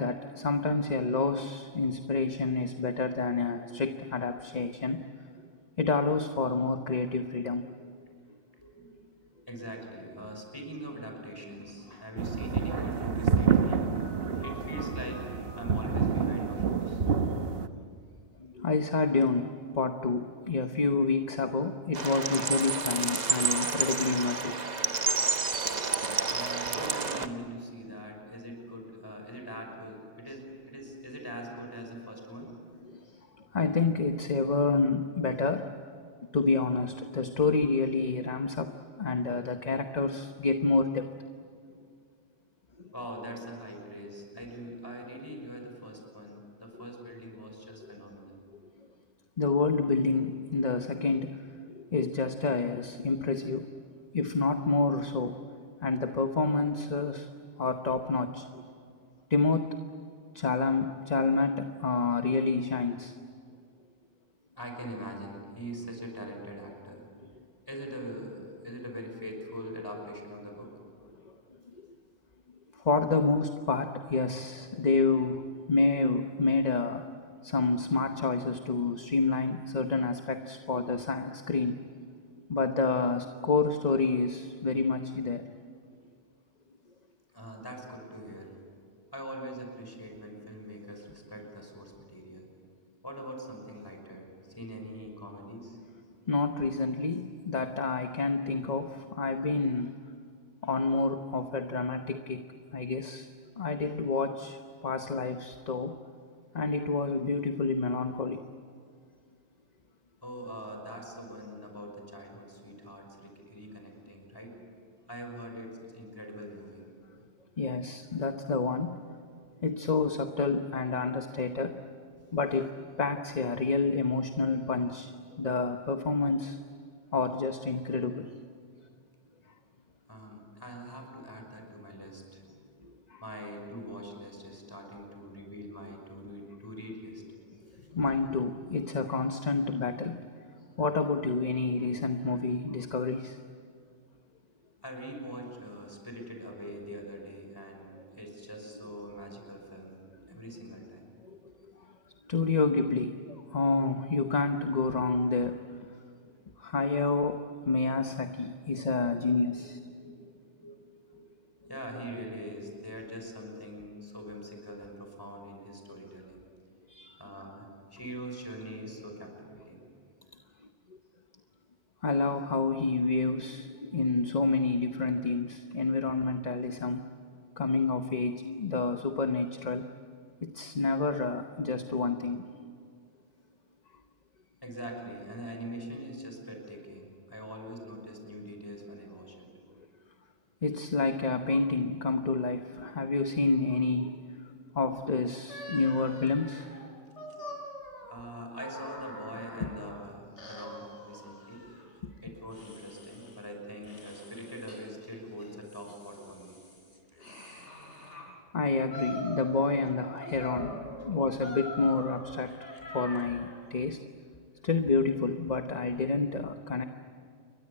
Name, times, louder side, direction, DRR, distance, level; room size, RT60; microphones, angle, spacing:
voice 1, 0.0-5.1 5.8-7.7 17.7-18.0 18.5-24.6 32.4-32.5 32.9-33.0 33.5-35.7 36.3-41.1 49.4-53.7 54.1-55.4 55.8-57.3 57.6-58.6 59.3-59.7 60.3-63.1 72.8-77.1 77.4-81.8 82.5-85.4 96.3-100.0 100.6-102.4 102.7-103.3 103.6-106.0 106.5-108.4 117.6-119.0 119.6-121.8 122.3-122.7 123.0-126.6 127.1-128.3 132.8-133.2 137.9-140.2 140.8-143.4 151.2-151.5 152.3-155.6 156.6-159.8 166.9-167.2 172.0-177.1 177.6-179.9 180.4-182.7 190.6-194.4 194.7-196.7 199.6-199.7 202.0-202.1 208.5-210.7 211.1-212.5 212.9-214.0 214.6-216.8, left 4 dB, 40° left, 7 dB, 1.0 m, -29 dB
voice 2, 8.6-17.4 26.3-32.6 42.9-48.4 64.6-67.1 67.7-70.7 87.3-88.5 89.1-92.5 93.0-94.3 94.5-95.8 110.2-114.6 115.1-116.9 122.1-122.2 130.1-132.4 133.2-137.2 137.7-137.8 144.8-150.0 150.3-151.1 158.6-158.9 159.5-159.7 160.0-160.1 160.5-160.7 161.1-161.2 161.6-166.4 167.2-167.7 167.9-169.8 184.6-189.5 198.1-201.6 202.2-206.6 207.1-207.2 210.5-210.7, equal, 20° left, 2 dB, 5.9 m, -42 dB
sound 1, 12.2-17.7, right 6 dB, 55° right, 1.2 m, -28 dB
sound 2, 21.9-27.3, right 4 dB, 40° right, 1.2 m, -30 dB
sound 3, 195.5-200.0 200.4-201.9 202.5-203.4 203.8-204.8 205.4-208.3 208.9-209.9 210.2-213.7, left 1 dB, 85° left, 4.5 m, -44 dB
29.5 x 23.0 x 8.7 m, 2.2 s
omnidirectional pair, 1.2 m